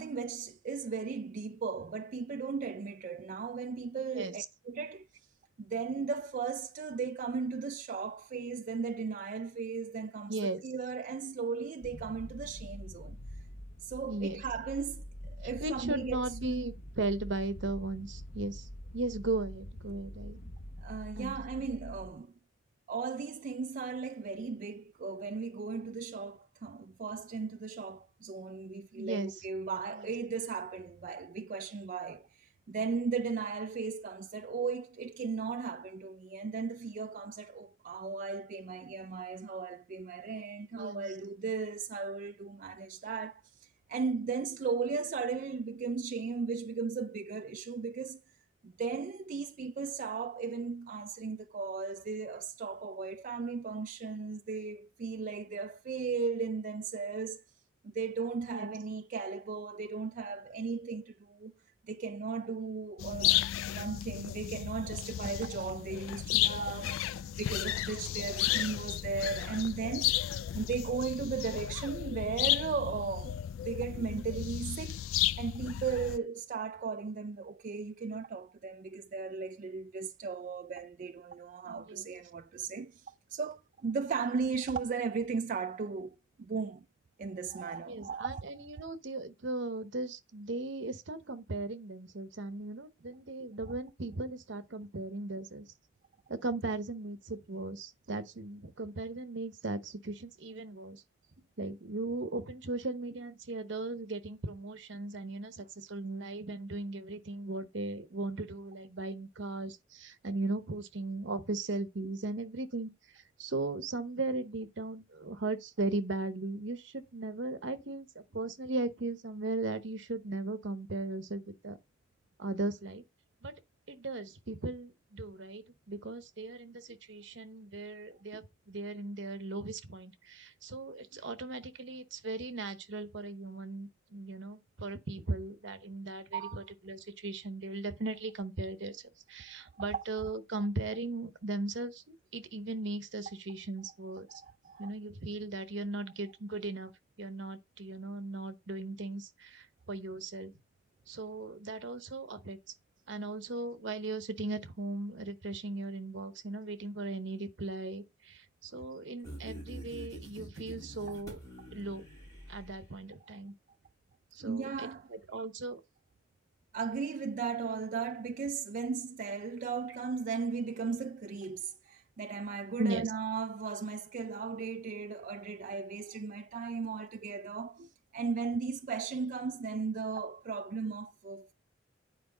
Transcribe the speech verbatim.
something which is very deeper, but people don't admit it. Now, when people Yes. admit it, then the first uh, they come into the shock phase, then the denial phase, then comes the Yes. fear, and slowly they come into the shame zone. So it Yes. happens if Which should somebody not gets. be felt by the ones. Yes. Yes, go ahead. Go ahead. Uh, I yeah, I understand. mean, um, all these things are like very big uh, when we go into the shock, th- first into the shock zone. We feel like, Yes. okay, why Yes. eh, this happened? Why? We question why. Then the denial phase comes that, oh, it, it cannot happen to me. And then the fear comes that, oh, how I'll pay my E M Is, how I'll pay my rent, how I'll Yes. do this, how I will do manage that. And then slowly and suddenly it becomes shame, which becomes a bigger issue because then these people stop even answering the calls, they uh, stop avoid family functions, they feel like they are failed in themselves, they don't have Yes. any caliber, they don't have anything to do, they cannot do uh, one thing, they cannot justify the job they used to have because of which their routine was there, and then they go into the direction where uh, they get mentally sick, and people start calling them, okay, you cannot talk to them because they are like little disturbed and they don't know how to say and Yes. what to say. So the family issues and everything start to boom in this manner. Yes, and and you know the the this they start comparing themselves, and you know then they the when people start comparing themselves, the comparison makes it worse. That's comparison makes that situations even worse. Like you open social media and see others getting promotions and you know successful in life and doing everything what they want to do, like buying cars and you know posting office selfies and everything. So somewhere it deep down hurts very badly. You should never, I feel, personally, I feel somewhere that you should never compare yourself with the others' life. But it does. People do, right? Because they are in the situation where they are they are in their lowest point. So it's automatically it's very natural for a human, you know, for a people that in that very particular situation they will definitely compare themselves. But uh, comparing themselves, it even makes the situations worse. You know, you feel that you're not get good enough. You're not, you know, not doing things for yourself, so that also affects. And also while you're sitting at home refreshing your inbox, you know, waiting for any reply, so in every way you feel so low at that point of time. So it, Yeah, it also. agree with that, all that, because when self doubt comes, then we becomes the creeps, that am I good Yes. enough, was my skill outdated, or did I wasted my time altogether. And when these question comes, then the problem of, of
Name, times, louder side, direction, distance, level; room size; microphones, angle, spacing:
voice 1, 0.0-5.3 5.6-13.4 13.8-16.2 16.6-16.7 20.8-22.3 22.9-48.2 48.6-57.4 57.8-61.5 61.8-63.3 63.7-70.3 70.5-75.0 75.4-86.8 87.2-88.5 88.8-88.9 93.7-93.8 136.3-136.7 139.7-140.0 144.3-144.9 161.0-161.2 163.2-163.4 164.4-165.1 166.7-181.5, right 5 dB, 40° right, 0.3 m, -36 dB
voice 2, 10.3-10.6 14.1-14.4 15.6-18.7 18.9-20.4 21.2-21.7 29.0-29.3 29.9-30.1 40.7-41.1 58.4-58.8 81.6-82.1 87.9-95.7 96.3-101.0 101.6-112.9 113.4-121.8 122.4-123.0 123.4-123.6 123.9-139.0 139.3-144.4 144.8-146.9 147.2-150.5 151.1-152.6 153.1-161.4 161.7-162.0 162.5-163.5 164.3-165.8 172.8-173.1 177.8-177.9, right 2 dB, 60° right, 0.9 m, -37 dB
sound 1, 11.8-22.1, equal, 40° left, 0.9 m, -45 dB
sound 2, 63.0-76.2, left 12 dB, 85° left, 0.3 m, -33 dB
sound 3, 159.2-163.0, right 1 dB, 20° left, 3.5 m, -46 dB
9.5 x 4.7 x 3.8 m
head